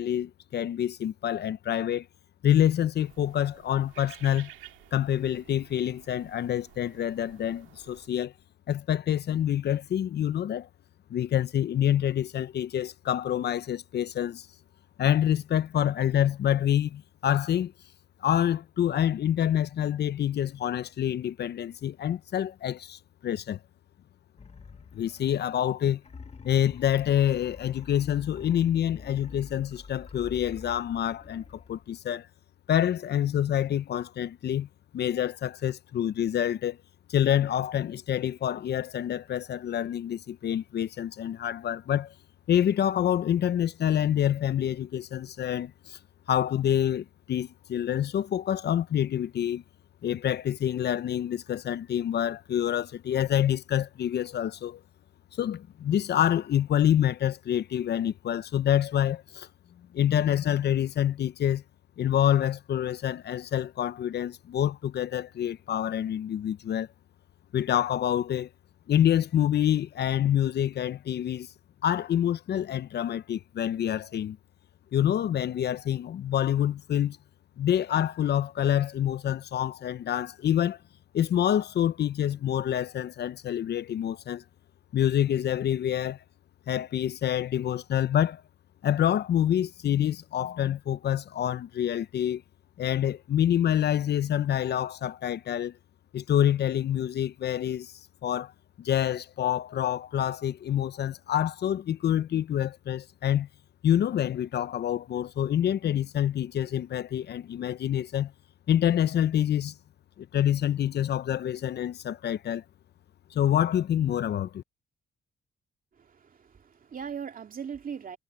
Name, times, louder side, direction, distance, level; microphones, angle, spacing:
voice 1, 0.0-2.1 2.4-4.5 4.9-8.3 8.7-10.7 11.1-14.5 15.0-17.7 18.2-23.6 24.9-26.0 26.4-32.3 32.7-34.7 34.9-36.8 37.1-42.1 42.5-46.0 46.3-49.6 50.0-54.8 55.4-59.5 59.9-61.6 62.0-66.9 67.5-68.5 68.9-71.5 71.8-74.4 74.9-77.2 77.6-80.8 81.1-84.4 84.9-86.2 86.7-88.4 88.8-92.4 92.8-95.7 96.1-97.9 98.2-98.5 98.8-103.5 103.8-108.3 108.7-109.7 110.2-112.6 113.3-114.6, left 10 dB, 55° left, 0.7 m, -27 dB
sound 1, 3.0-8.1, right 12 dB, 90° right, 2.0 m, -52 dB
sound 2, 24.4-25.5 26.0-32.0, left 5 dB, 30° left, 1.3 m, -46 dB
voice 2, 116.0-118.2, right 7 dB, 45° right, 2.6 m, -39 dB
cardioid pair, 90°, 20 cm